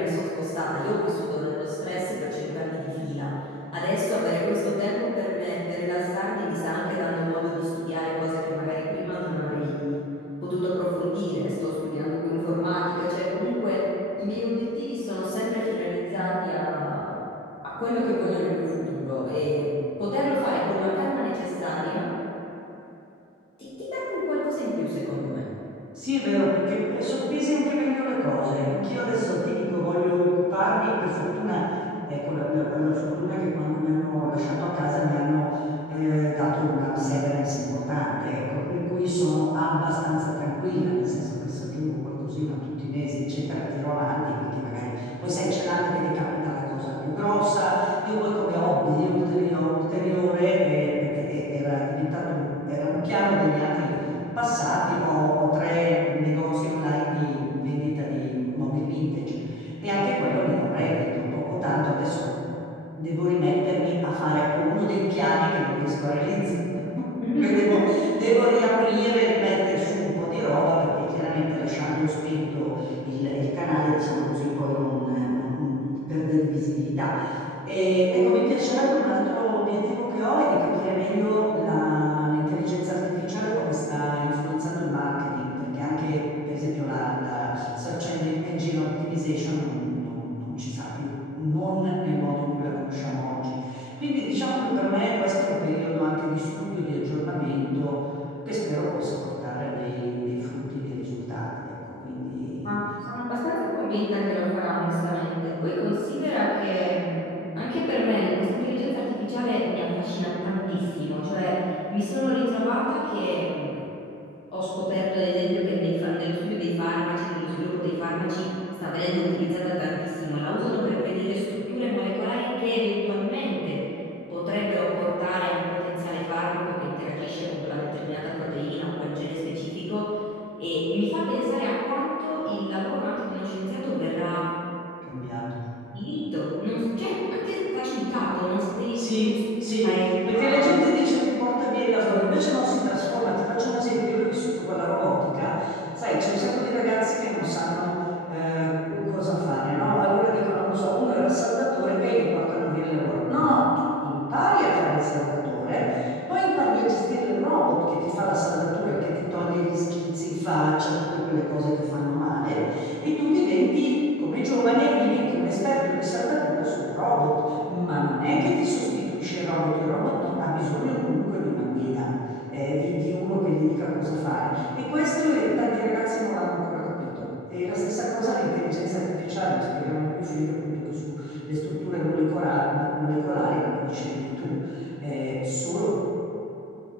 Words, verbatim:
Mi sono spostata, io ho vissuto nello stress per cinque anni di fila. Adesso avere questo tempo per me, per rilassarmi, mi sta anche dando modo di studiare cose che magari prima non avrei potuto approfondire. Sto studiando bioinformatica, cioè comunque i miei obiettivi sono sempre finalizzati a, a quello che voglio nel mio futuro e poterlo fare con la calma necessaria ti, ti dà un qualcosa in più, secondo me. Sì, è vero, perché soppesi anche meglio le cose. Anch'io adesso ti dico, voglio occuparmi, per fortuna, ecco, la, la- la fortuna che quando mi hanno lasciato a casa mi hanno eh, dato una severance importante, ecco, per cui sono abbastanza tranquilla, nel senso che se ottengo qualcosina tutti i mesi, eccetera, tiro avanti, perché magari poi sai c'è l'anno che ti capita la cosa più grossa. Io poi come hobby ulterio- ulteriore, eh, perché e- era diventato, un- era un piano degli anni passati, ho, ho tre negozi online di vendita di mobili vintage e anche quello mi dà un reddito, poco tanto. Adesso devo rimettermi a fare uno dei piani che non riesco a realizzare. devo, devo riaprire e rimettere su un po' di roba, perché chiaramente lasciando spento il, il canale, diciamo così, poi non, non perde di visibilità. E, ecco, mi piacerebbe un altro obiettivo che ho è di capire meglio la- l'intelligenza artificiale come sta influenzando il marketing, perché anche per esempio la, la search engine engine optimization non, non- non ci sa più, non nel modo in cui la conosciamo oggi. Quindi diciamo che per me questo è un periodo anche di studio, di aggiornamento, che spero possa portare a dei, dei frutti, dei risultati. Ecco, quindi Ma sono abbastanza convinta che lo farà, onestamente. Poi considera che mh, anche per me questa intelligenza artificiale mi affascina tantissimo, cioè mi sono ritrovata che mh, ho scoperto, ad esempio, che nei fa- nello studio dei farmaci, nello sviluppo dei farmaci, sta venendo utilizzata tantissimo. La usano per predire strutture molecolari che eventualmente potrebbero portare a un potenziale farmaco che interagisce con quella determinata proteina o quel gene specifico e mi fa pensare a quanto il lavoro anche di uno scienziato verrà cambiato. diritto, non s- cioè anche facilitato, non s- devi, devi Sì, sì, studiare, perché la gente imparare. dice ti porta via il lavoro, invece no, si trasforma. Ti faccio un esempio, io l'ho vissuto con la robotica, sai, c'è un sacco di ragazzi che non sanno eh, cosa fare, no? Allora dicono, non so, uno era saldatore e gli portano via il lavoro. No, no, tu impari a fare il saldatore, poi impari a gestire il robot che ti fa la saldatura, che ti toglie gli schizzi in faccia, tutte quelle cose che fanno male, e tu diventi, come giovane, diventi un esperto di saldatura sul robot, ma non è che ti sostituisce il robot, il robot non- ha bisogno comunque di una guida, eh, di, di uno che gli dica cosa fare. E questo eh, tanti ragazzi non l'hanno ancora capito. E la stessa cosa l'intelligenza artificiale, lo spieghiamo a mio figlio appunto che sulle strutture molecora- molecolari, come dicevi tu, eh, solo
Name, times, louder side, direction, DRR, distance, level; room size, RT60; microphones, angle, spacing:
voice 1, 0.0-3.3 3.7-10.0 10.4-13.9 14.2-17.2 17.6-22.1 23.6-25.4 67.2-67.8 102.6-113.8 114.5-118.5 118.8-123.8 124.3-130.2 130.6-134.5 135.9-139.4 139.8-140.0 140.3-140.7, left 1 dB, 25° left, -10 dB, 0.5 m, -27 dB
voice 2, 25.9-62.3 63.0-67.1 67.4-67.9 68.2-98.1 98.5-102.7 135.1-135.6 138.9-185.9, equal, 5° right, -12 dB, 0.7 m, -25 dB
2.3 x 2.3 x 3.5 m, 2.8 s
head